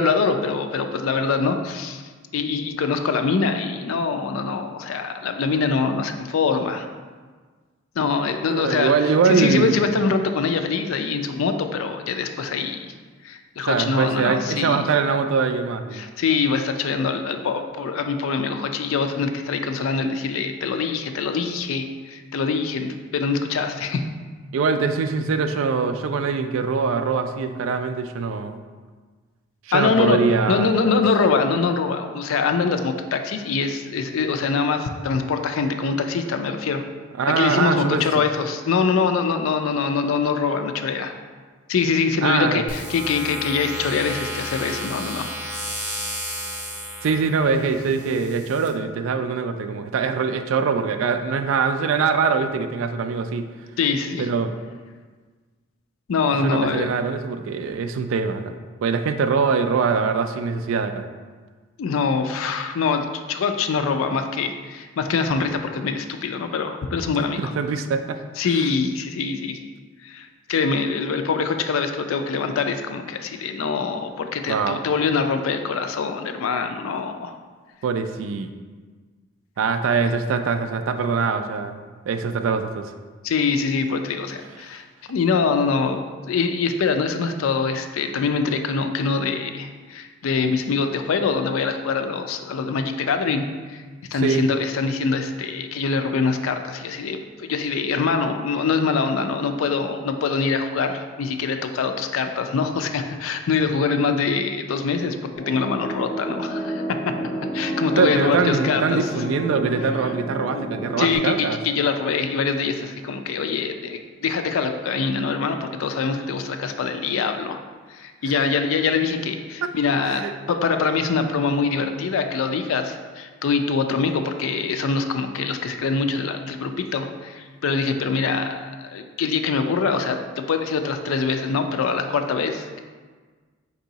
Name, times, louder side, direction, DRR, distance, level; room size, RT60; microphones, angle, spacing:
voice 1, 0.0-2.0 2.3-6.9 8.0-8.9 9.3-12.9 13.2-14.8 15.9-24.1 29.7-30.2 30.5-36.8 37.3-41.1 41.7-45.3 53.8-54.3 56.1-56.9 61.8-67.5 68.4-69.6 70.0-77.3 83.2-93.8 94.1-105.2 105.5-106.8 107.5-109.1 110.5-110.7 111.0-117.6 117.9-132.8, left 5 dB, 90° left, 7 dB, 0.4 m, -24 dB
voice 2, 8.5-9.8 13.6-16.0 24.5-28.6 29.7-31.0 37.2-38.0 42.2-42.6 47.0-53.4 54.2-54.5 56.4-58.5 58.8-61.0 67.4-68.2 74.5-74.8 77.8-78.5 79.6-81.7 82.1-82.9 94.2-94.5 108.0-111.6 119.6-119.7 120.0-120.3, right 5 dB, 75° right, 8 dB, 0.3 m, -23 dB
sound 1, 42.7-48.7, equal, 10° right, 0.6 m, -32 dB
sound 2, 105.4-111.2, right 1 dB, 35° left, 0.5 m, -30 dB
4.7 x 2.7 x 3.9 m, 1.4 s
head